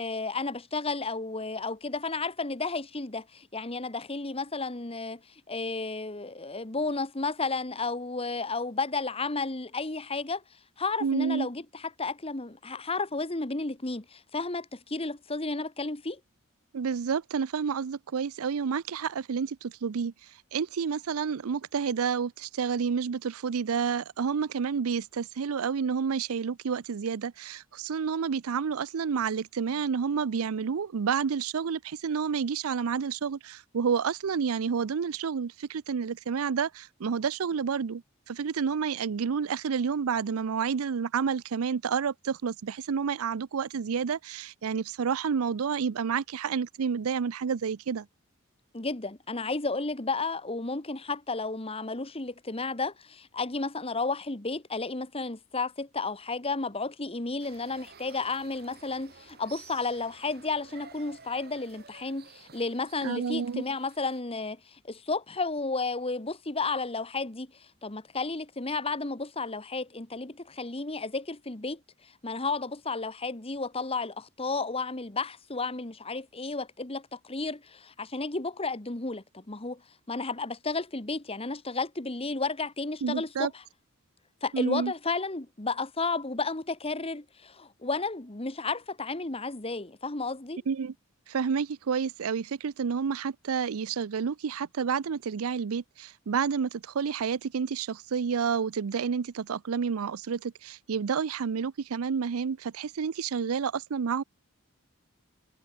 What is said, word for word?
آآ أنا باشتغل أو أو كده، فأنا عارفة إن ده هيشيل ده، يعني أنا داخل لي مثلًا آآ bonus مثلًا أو أو بدَل عمل أي حاجة، هاعرف إن أنا إمم. لو جِبت حتى أكلة م ه هاعرف أوازن ما بين الاتنين، فاهمة التفكير الاقتصادي اللي أنا باتكلم فيه؟ بالضبط، أنا فاهمة قصدِك كويس أوي ومعاكِ حق في اللي أنتِ بتطلبيه، أنتِ مثلًا مجتهدة وبتشتغلي مش بترفضي ده، هُم كمان بيستسهلوا أوي إن هُم يشيّلوكِ وقت زيادة، خصوصًا إن هُم بيتعاملوا أصلًا مع الاجتماع إن هُم بيعملوه بعد الشغل بحيث إن هو ما يجيش على ميعاد الشغل، وهو أصلًا يعني هو ضمن الشغل، فكرة إن الاجتماع ده ما هو ده شغل برضه، ففكرة إن هُم يأجلوه لآخر اليوم بعد ما مواعيد العمل كمان تقرّب تخلص بحيث إن هُم يقعّدوكوا وقت زيادة، يعني بصراحة الموضوع يبقى معاكِ حق إنِّك تبقي متضايقة من حاجة زي كده. جدًا، أنا عايزة أقول لِك بقى وممكن حتى لو ما عملوش الاجتماع ده، آجي مثلًا أروّح البيت ألاقي مثلًا الساعة ستة أو حاجة مبعوت لي إيميل إن أنا محتاجة أعمل مثلًا أبُص على اللوحات دي علشان أكون مستعدة للامتحان لل مثلًا اللي فيه آه. اجتماع مثلًا الصبح و وبُصي بقى على اللوحات دي، طب ما تخلّي الاجتماع بعد ما أبُص على اللوحات، أنت ليه بتخلّيني أذاكر في البيت؟ ما أنا هاقعد أبُص على اللوحات دي وأطلّع الأخطاء وأعمل بحث وأعمل مش عارف إيه وأكتب لك تقرير عشان آجي بُكرة أقدّمه لك، طب ما هو ما أنا هابقى باشتغل في البيت، يعني أنا اشتغلت بالليل وأرجع تاني أشتغل الصبح، بالضبط. إمم. فالوضع فعلًا بقى صعب وبقى متكرر، وأنا مش عارفة أتعامل معاه إزاي، فاهمة قصدي؟ إمم، فاهماكِ كويس أوي، فكرة إن هُم حتى يشغّلوكِ حتى بعد ما ترجعي البيت، بعد ما تدخلي حياتِك أنتِ الشخصية وتبدئي إن أنتِ تتأقلمي مع أسرتِك، يبدأوا يحمّلوكِ كمان مهام، فتحسّي إن أنتِ شغّالة أصلًا معاهم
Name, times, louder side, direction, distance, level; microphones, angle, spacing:
voice 1, 0.0-5.2 5.5-10.4 10.8-16.2 48.7-79.8 80.1-83.6 84.4-90.6, left 3 dB, 25° left, 1.5 m, -32 dB
voice 2, 11.0-11.5 16.7-20.1 20.5-48.1 63.0-63.6 83.0-83.5 84.5-84.9 90.7-90.9 91.3-104.2, right 6 dB, 85° right, 0.5 m, -30 dB
sound 1, 57.4-64.2, right 6 dB, 45° right, 2.2 m, -52 dB
head